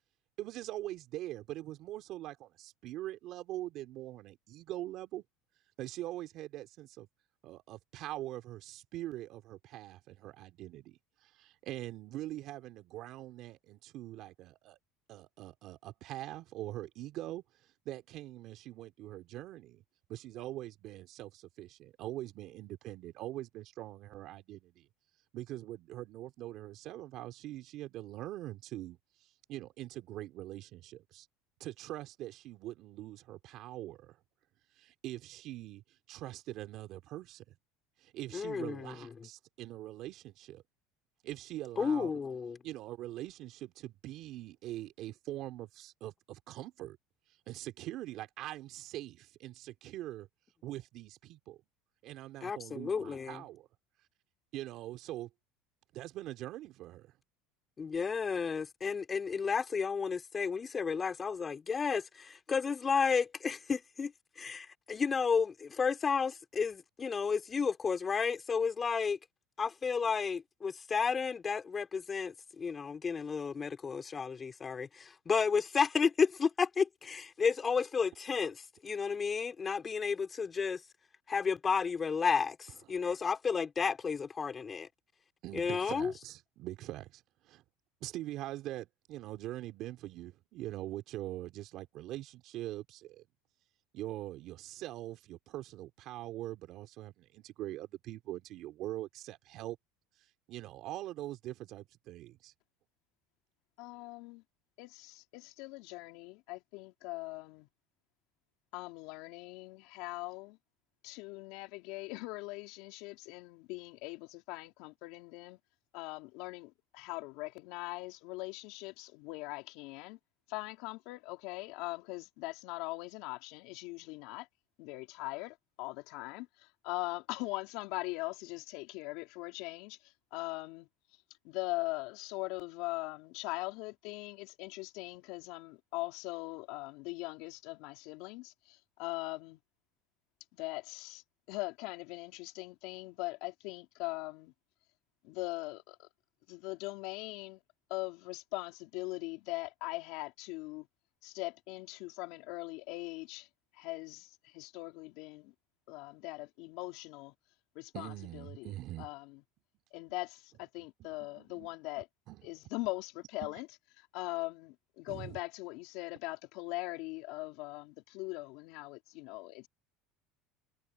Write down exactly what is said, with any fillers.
It was just always there, but it was more so like on a spirit level than more on an ego level. Like she always had that sense of uh, of power of her spirit, of her path and her identity, and really having to ground that into like a a, a, a, a path or her ego that came as she went through her journey. But she's always been self-sufficient, always been independent, always been strong in her identity. Because with her North Node in her seventh house, she she had to learn to, you know, integrate relationships, to trust that she wouldn't lose her power if she trusted another person, if she Mm. relaxed in a relationship, if she allowed, Ooh. you know, a relationship to be a, a form of, of, of comfort and security. Like, I'm safe and secure with these people, and I'm not going to lose my Absolutely. power, you know? So that's been a journey for her. Yes. And, and and lastly, I want to say, when you said relax, I was like, yes, because it's like, you know, first house is, you know, it's you, of course, right? So it's like, I feel like with Saturn, that represents, you know, I'm getting a little medical astrology, sorry. But with Saturn, it's like, it's always feeling tense, you know what I mean? Not being able to just have your body relax, you know? So I feel like that plays a part in it, you Big know? facts. Big facts. Stevie, how's that, you know, journey been for you, you know, with your just like relationships and your yourself, your personal power, but also having to integrate other people into your world, accept help, you know, all of those different types of things. Um, it's it's still a journey. I think um I'm learning how to navigate relationships and being able to find comfort in them. Um, learning how to recognize relationships where I can find comfort, okay? Um, because that's not always an option. It's usually not. I'm very tired all the time. Um, I want somebody else to just take care of it for a change. Um, the sort of um, childhood thing, it's interesting because I'm also um, the youngest of my siblings. Um, that's uh, kind of an interesting thing, but I think um, the the domain of responsibility that I had to step into from an early age has historically been um, that of emotional responsibility. Mm-hmm. Um, and that's, I think, the the one that is the most repellent. Um, going back to what you said about the polarity of um, the Pluto and how it's, you know, it's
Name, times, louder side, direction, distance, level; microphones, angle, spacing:
voice 1, 0.4-5.2 5.8-7.1 7.4-14.8 15.1-17.4 17.9-19.8 20.1-24.9 25.3-29.0 29.5-31.3 31.6-34.2 34.8-37.4 38.0-40.6 41.2-42.1 42.6-47.0 47.5-50.3 50.6-51.6 52.0-53.7 54.5-55.3 55.9-57.1 85.4-87.6 88.0-93.2 93.9-99.8 100.5-102.5 157.9-159.1 161.0-161.7 162.3-162.5 163.4-163.6 165.1-165.4, right 15 dB, 50° right, 3.5 m, -43 dB
voice 2, 38.3-39.3 41.8-42.6 52.4-53.4 57.8-69.2 69.6-80.8 81.3-84.9 85.5-86.1, left 5 dB, 25° left, 3.7 m, -32 dB
voice 3, 103.8-104.4 104.8-107.7 108.7-110.6 111.0-115.6 115.9-120.2 120.5-124.5 124.8-130.9 131.4-139.6 140.5-144.5 145.2-146.1 146.5-147.6 147.9-150.9 151.2-153.5 153.7-155.5 155.9-157.3 157.8-158.7 159.0-159.4 159.9-162.1 162.4-163.7 164.0-169.7, left 23 dB, 70° left, 3.8 m, -41 dB
supercardioid pair, 130°, 0 cm